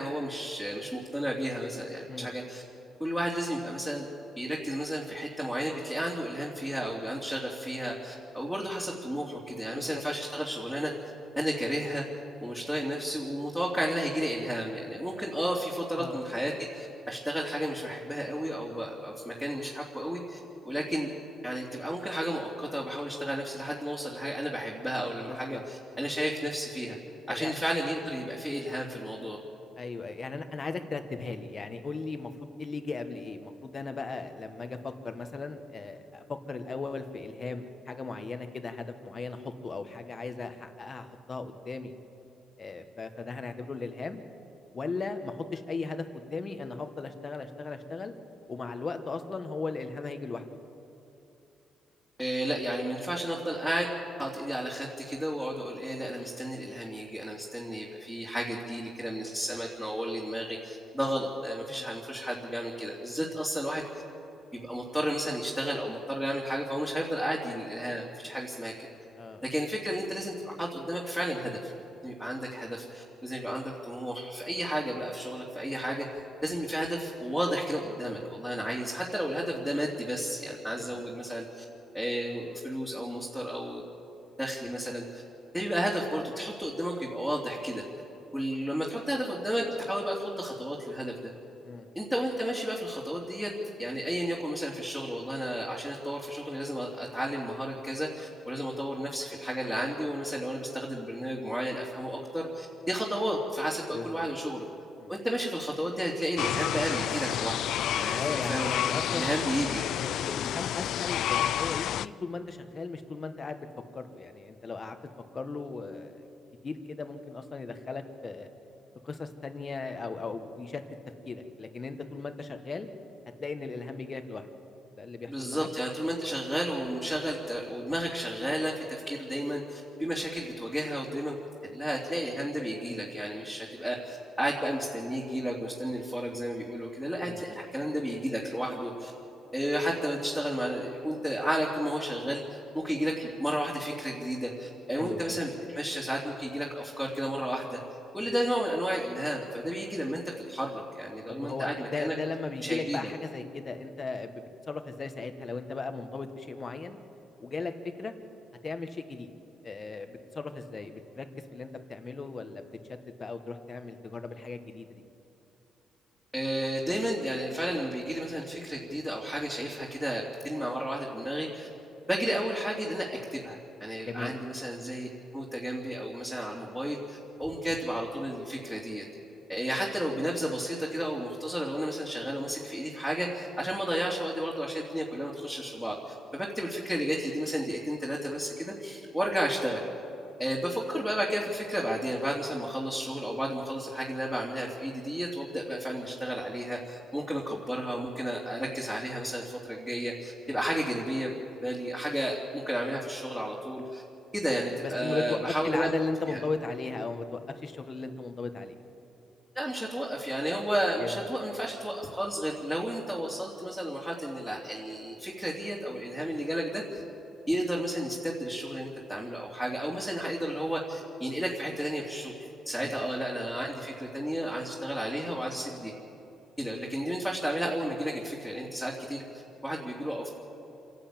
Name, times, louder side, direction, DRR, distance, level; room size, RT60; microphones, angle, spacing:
voice 1, 0.0-2.6 3.0-4.1 4.4-10.9 11.4-12.0 12.4-20.4 20.6-21.1 21.4-27.0 27.3-29.4 52.2-53.9 54.2-63.8 64.5-68.7 69.4-71.7 72.0-76.0 76.4-81.6 81.9-83.8 84.4-85.2 85.5-87.8 88.3-91.3 91.9-93.5 93.8-104.7 105.1-107.6 108.0-108.7 109.1-109.8 125.3-131.4 131.7-139.1 139.5-147.8 148.1-152.1 152.6-153.1 166.3-171.7 172.1-173.0 173.3-179.0 179.5-189.8 190.4-201.3 201.6-204.0 204.3-205.9 206.3-206.4 209.5-217.0 217.5-222.3 222.6-225.9 226.6-230.3, equal, 5° right, -4 dB, 3.0 m, -32 dB
voice 2, 9.7-10.0 16.0-16.2 25.2-25.6 27.3-27.5 29.8-41.9 42.6-44.2 44.7-48.1 48.5-50.5 61.7-61.9 69.2-69.4 80.8-81.0 91.6-91.9 103.9-104.1 105.0-105.1 108.2-109.2 110.0-113.7 113.9-114.9 115.3-116.2 116.6-118.5 119.0-120.8 121.2-122.9 123.4-124.5 125.0-125.7 137.3-137.4 144.9-145.4 148.2-148.3 151.3-157.0 157.4-157.7 158.0-158.1 158.6-159.3 159.6-161.3 161.5-162.6 163.1-165.0 174.0-174.3 200.5-200.6 204.7-208.8 211.0-211.2 222.8-222.9, left 4 dB, 35° left, 8 dB, 1.6 m, -37 dB
sound 1, 106.4-112.1, left 11 dB, 75° left, 0.4 m, -30 dB
27.0 x 12.0 x 8.8 m, 2.8 s
cardioid pair, 90°, 0 cm